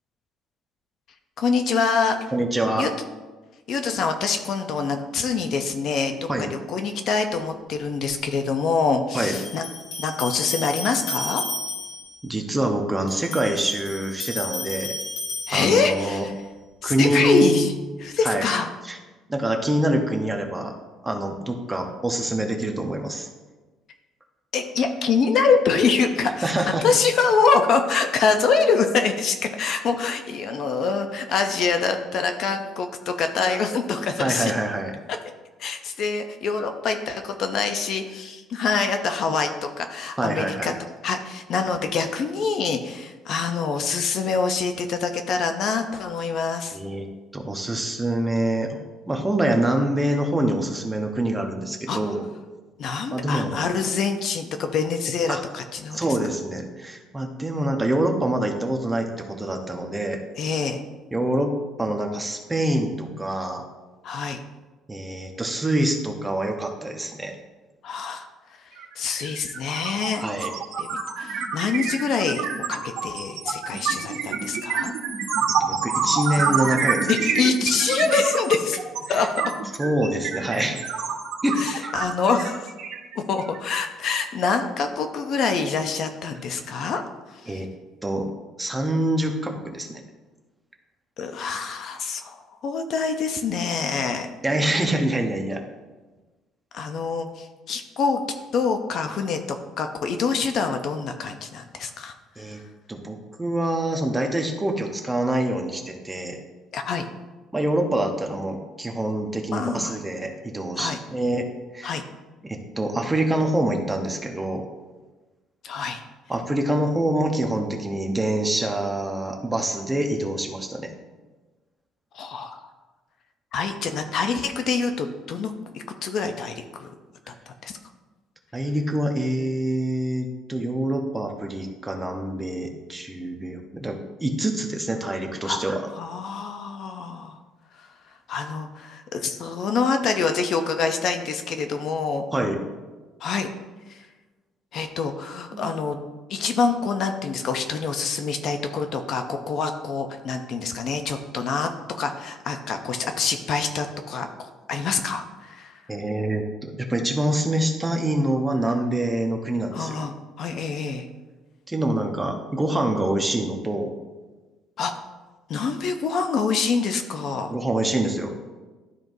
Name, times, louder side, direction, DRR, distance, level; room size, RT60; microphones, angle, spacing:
voice 1, 1.4-2.2 2.8-2.9 3.7-9.7 10.0-11.4 15.5-16.3 16.8-17.7 18.0-18.7 24.5-26.5 26.8-34.5 35.6-40.7 41.0-46.8 51.9-52.0 52.8-56.0 60.4-60.8 64.0-64.4 67.8-68.3 69.0-70.2 70.8-74.9 77.1-79.4 81.6-82.7 83.2-87.0 87.3-87.6 91.2-94.3 96.7-98.2 98.5-102.1 102.5-102.6 106.7-107.1 109.5-110.0 110.8-111.0 111.8-112.0 115.6-116.0 122.1-122.6 123.5-126.9 127.3-127.7 135.4-135.6 136.0-137.4 137.8-137.9 138.3-142.2 143.2-143.5 143.9-144.0 144.7-146.0 146.3-151.7 152.0-155.8 159.7-161.1 164.8-164.9 165.5-167.5, left 5 dB, 50° left, 7 dB, 0.6 m, -25 dB
voice 2, 2.3-2.9 6.3-6.5 9.1-9.4 12.2-14.9 15.5-16.3 16.8-17.5 18.2-18.4 18.8-19.0 19.3-20.7 21.0-23.3 26.4-27.0 33.4-33.7 34.2-34.9 40.2-40.8 46.7-47.1 47.3-52.2 53.1-53.7 55.3-55.4 55.9-60.2 61.1-63.6 64.9-67.3 70.2-70.5 75.6-77.1 79.1-79.3 79.8-80.8 81.4-81.9 87.5-87.7 88.0-88.3 88.6-90.0 94.4-95.6 102.4-102.6 102.9-106.4 107.5-111.5 111.7-111.9 112.4-114.7 116.3-120.9 128.5-135.9 142.3-142.6 145.5-145.7 155.9-160.0 161.7-164.0 167.5-168.3, right 1 dB, 10° right, 3 dB, 0.8 m, -25 dB
sound 1, 8.1-8.2 9.3-12.1 13.1-16.1, left 2 dB, 85° left, 2.1 m, -33 dB
sound 2, 68.8-68.9 69.2-83.6, right 6 dB, 85° right, 1.5 m, -27 dB
12.5 x 4.6 x 2.7 m, 1.2 s
cardioid pair, 145°, 0 cm